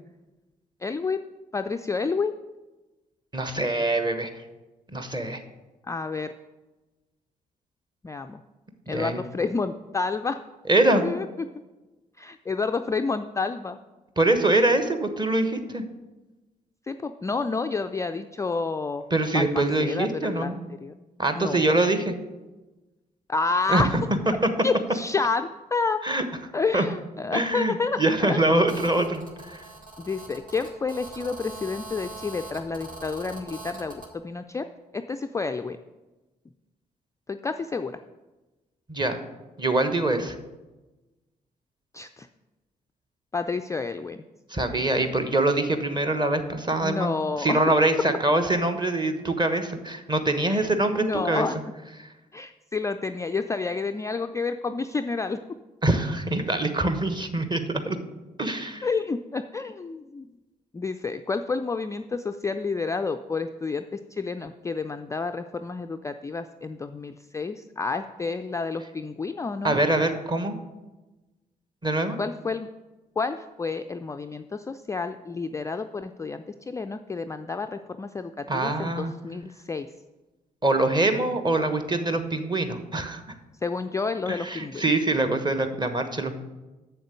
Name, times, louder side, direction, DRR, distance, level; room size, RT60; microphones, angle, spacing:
voice 1, 0.8-1.2 1.5-2.3 5.9-6.3 8.0-8.4 8.9-10.4 10.9-11.3 12.2-13.8 16.9-19.0 19.3-20.9 21.4-21.7 23.3-23.9 24.6-26.0 26.5-28.5 30.0-34.7 34.9-35.8 37.3-38.0 41.9-42.3 43.3-44.2 46.8-47.7 50.5-50.7 51.0-51.6 52.3-55.4 58.8-60.3 60.7-63.8 64.1-69.8 72.2-72.7 73.2-79.9 83.6-84.8, left 4 dB, 15° left, 7 dB, 0.4 m, -29 dB
voice 2, 3.3-4.3 4.9-5.4 8.9-9.2 10.7-11.0 14.2-15.8 19.1-20.6 21.2-22.1 23.7-23.8 26.0-26.2 26.7-26.9 27.3-29.6 38.9-39.2 39.6-40.3 44.5-47.1 47.4-51.5 52.0-52.1 55.8-58.0 58.4-58.9 69.6-70.5 71.8-72.2 78.5-79.1 80.6-83.2 84.3-86.3, right 2 dB, 20° right, 8 dB, 1.2 m, -24 dB
Telephone, 28.7-34.1, right 2 dB, 40° right, 2.1 m, -42 dB
7.8 x 6.9 x 6.3 m, 1.1 s
figure-of-eight pair, 40°, 20 cm